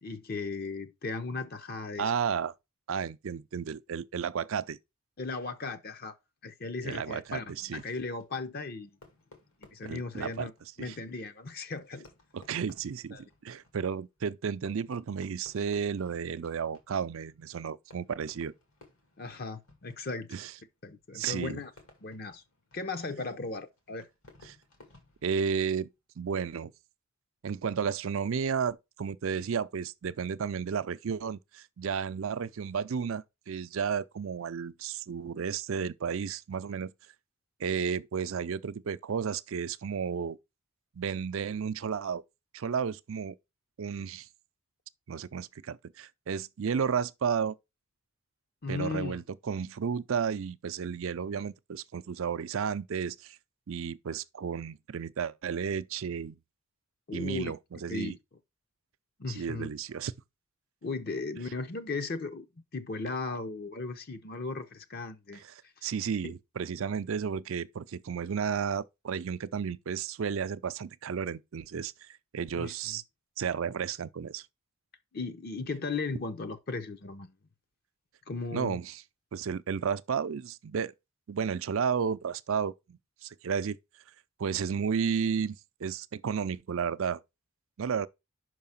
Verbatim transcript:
y que te dan una tajada de eso. Ah, ah entiendo, entiendo. El, el, el aguacate. El aguacate, ajá. Es que él dice el que, aguacate, bueno, sí. Acá yo le digo palta y, y mis amigos allá palta, no, sí. me entendían cuando decía palta. Ok, sí, sí, sí. Pero te, te entendí porque me dijiste lo de, lo de avocado, me, me sonó como parecido. Ajá, exacto, exacto. Sí. Buenazo, buenazo. ¿Qué más hay para probar? A ver. Eh, bueno, en cuanto a gastronomía, como te decía, pues depende también de la región. Ya en la región Bayuna, que es ya como al sureste del país, más o menos, eh, pues hay otro tipo de cosas que es como venden un cholado. Cholado es como un, no sé cómo explicarte, es hielo raspado, pero mm. revuelto con fruta y pues el hielo obviamente pues con sus saborizantes y pues con cremita de leche y, y Milo, no sé si, si uh-huh. es delicioso. Uy, de, me imagino que debe ser tipo helado o algo así, ¿no? Algo refrescante. Sí, sí, precisamente eso, porque, porque como es una región que también pues suele hacer bastante calor, entonces ellos uh-huh. se refrescan con eso. ¿Y, y qué tal en cuanto a los precios, hermano? Como... No, pues el, el raspado es, bueno, el cholado, raspado, se quiera decir, pues es muy, es económico, la verdad. No, la verdad,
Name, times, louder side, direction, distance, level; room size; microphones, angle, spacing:
voice 1, 0.0-2.1 5.2-6.1 6.4-7.5 7.7-9.0 9.6-10.5 10.8-12.1 13.1-13.2 19.2-20.3 20.8-21.7 22.0-22.4 22.7-24.1 48.6-49.2 57.1-57.5 57.9-58.2 59.2-59.7 60.8-62.5 62.7-65.4 65.8-65.9 66.2-66.3 72.5-73.0 75.1-77.3 78.3-78.8, left 3 dB, 45° left, 0.6 m, -36 dB
voice 2, 2.0-2.5 2.9-4.8 6.8-7.8 9.8-10.5 10.8-10.9 12.3-18.5 20.3-20.5 21.1-21.6 24.5-24.6 25.2-25.9 26.2-26.7 27.4-36.9 37.6-40.4 40.9-42.2 42.5-43.4 43.8-44.3 45.1-47.5 48.7-53.4 53.7-56.4 57.1-58.2 59.3-60.1 65.4-65.5 65.8-73.0 73.4-74.4 78.5-79.0 79.3-80.9 81.3-83.8 84.4-87.2 87.8-88.1, right 6 dB, 65° right, 0.4 m, -33 dB
Fireworks, 7.2-26.0, left 2 dB, 85° left, 2.4 m, -60 dB
5.6 x 4.6 x 5.6 m
head